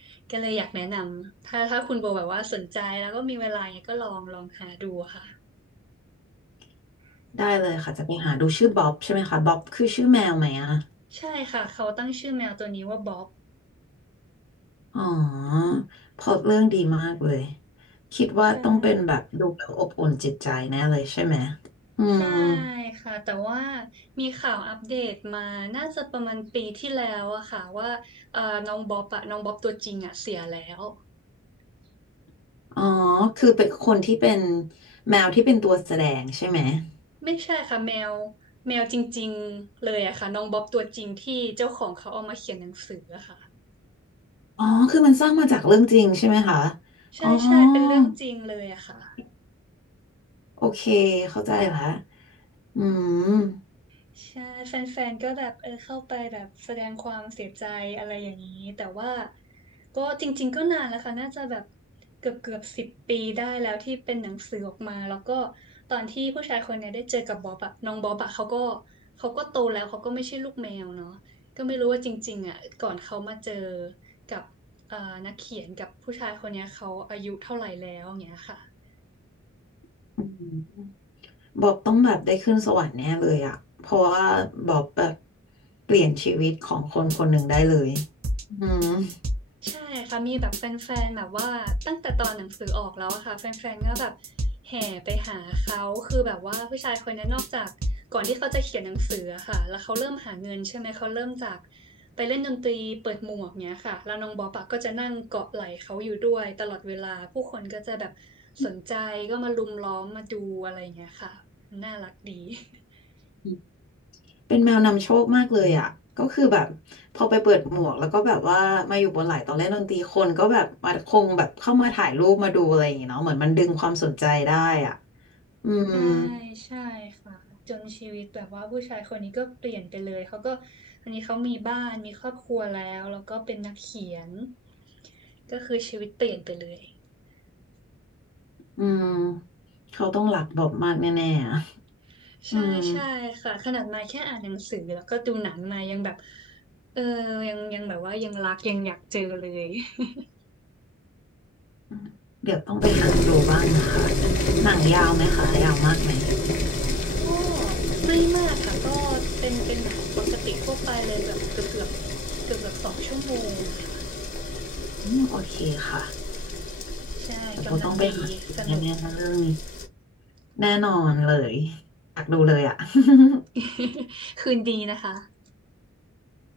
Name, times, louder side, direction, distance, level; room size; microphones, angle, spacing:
voice 1, 0.0-5.4 11.1-13.3 18.4-18.9 22.2-31.0 37.2-38.3 38.6-43.4 47.1-49.2 54.2-59.3 59.9-61.6 62.2-68.8 69.2-71.2 71.6-73.9 74.3-74.5 74.9-78.7 89.6-94.2 94.6-111.4 111.7-112.7 125.9-127.4 127.7-134.5 135.5-136.9 142.1-146.6 147.0-150.2 157.2-161.9 162.5-164.0 167.1-168.8 173.6-175.3, right 3 dB, 25° right, 0.4 m, -31 dB
voice 2, 7.3-10.8 14.9-15.9 16.2-17.5 18.1-21.6 22.0-22.6 32.8-34.6 35.1-36.9 44.6-46.7 47.2-48.1 50.6-52.0 52.7-53.6 80.2-80.9 81.5-83.6 83.8-85.1 85.9-88.0 88.5-89.2 113.4-113.6 114.5-124.9 125.6-126.3 138.8-139.4 139.9-141.7 142.5-143.0 151.9-152.1 152.4-156.3 165.0-166.1 167.6-168.3 168.7-169.5 170.6-171.8 172.2-173.4, left 3 dB, 85° left, 0.6 m, -21 dB
sound 1, 87.1-87.7 88.0-89.4 89.7-90.1 90.4-91.1 91.4-91.8 92.1-92.8 93.1-93.6 93.8-94.5 94.8-96.2 96.5-97.0 97.2-98.0 98.2-98.7 99.0-99.7 100.0-100.1, equal, 85° right, 0.8 m, -27 dB
sound 2, 152.8-169.9, left 1 dB, 40° left, 0.6 m, -26 dB
2.6 x 2.3 x 2.7 m
head